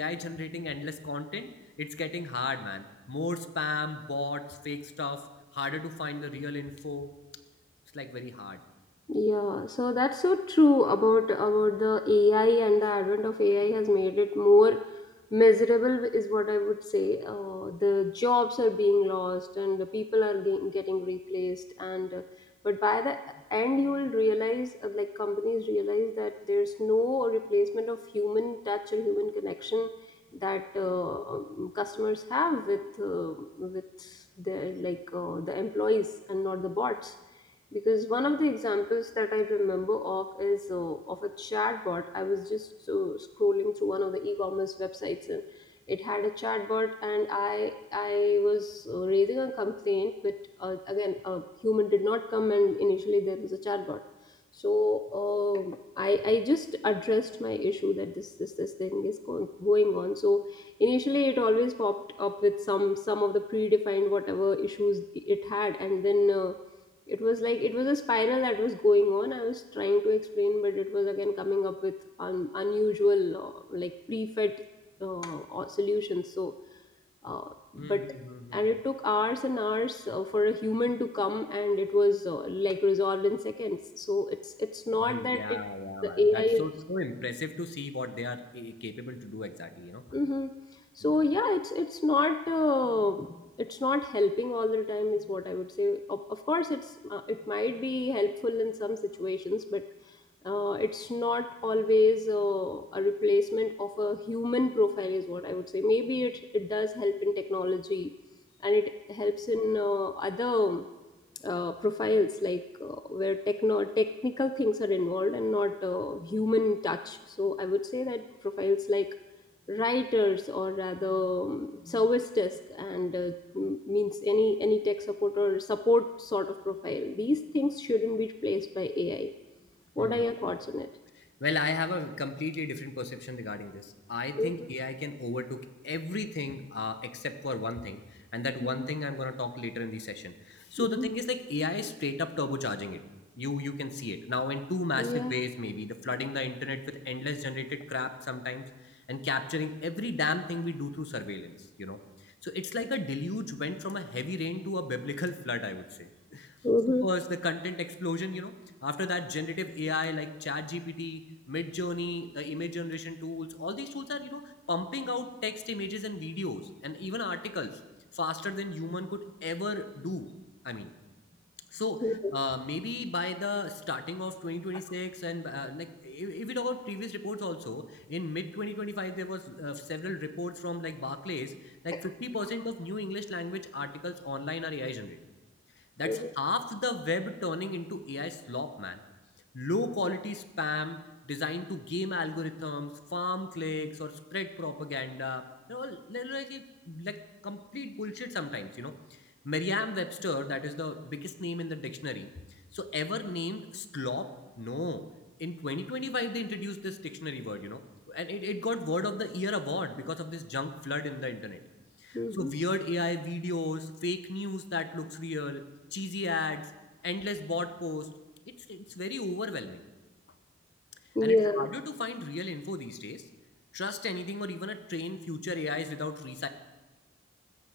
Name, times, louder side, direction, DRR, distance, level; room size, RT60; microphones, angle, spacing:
voice 1, 0.0-1.5 1.8-5.2 5.5-7.1 7.9-8.6 77.8-78.6 85.1-90.0 91.0-91.2 130.0-130.2 131.4-138.0 138.3-143.0 143.4-148.6 149.1-152.0 152.2-156.5 157.0-158.5 158.8-161.2 161.5-167.7 168.1-170.3 170.6-170.9 171.7-172.0 172.3-185.2 186.0-189.0 189.5-191.0 191.2-197.2 197.4-199.2 199.4-202.3 202.7-204.3 204.6-205.0 205.4-207.8 208.1-211.6 212.0-215.6 215.9-216.6 217.0-218.1 218.7-219.8 221.2-223.2 223.7-226.5, left 3 dB, 65° left, 11 dB, 0.9 m, -34 dB
voice 2, 9.1-15.0 15.3-22.2 22.6-23.2 23.5-30.1 30.4-37.1 37.7-54.0 54.5-66.6 67.1-74.6 75.0-76.5 77.2-78.2 78.5-85.6 86.0-86.7 90.1-90.5 90.9-93.3 93.6-99.8 100.4-108.1 108.6-110.9 111.4-119.1 119.7-129.3 130.0-130.9 134.4-134.5 140.8-141.1 145.0-145.3 156.6-157.1 172.0-172.1 181.9-182.0 186.0-186.3 212.1-212.5 221.2-221.7, left 2 dB, 20° left, 11 dB, 0.3 m, -28 dB
15.0 x 13.5 x 4.9 m, 1.2 s
head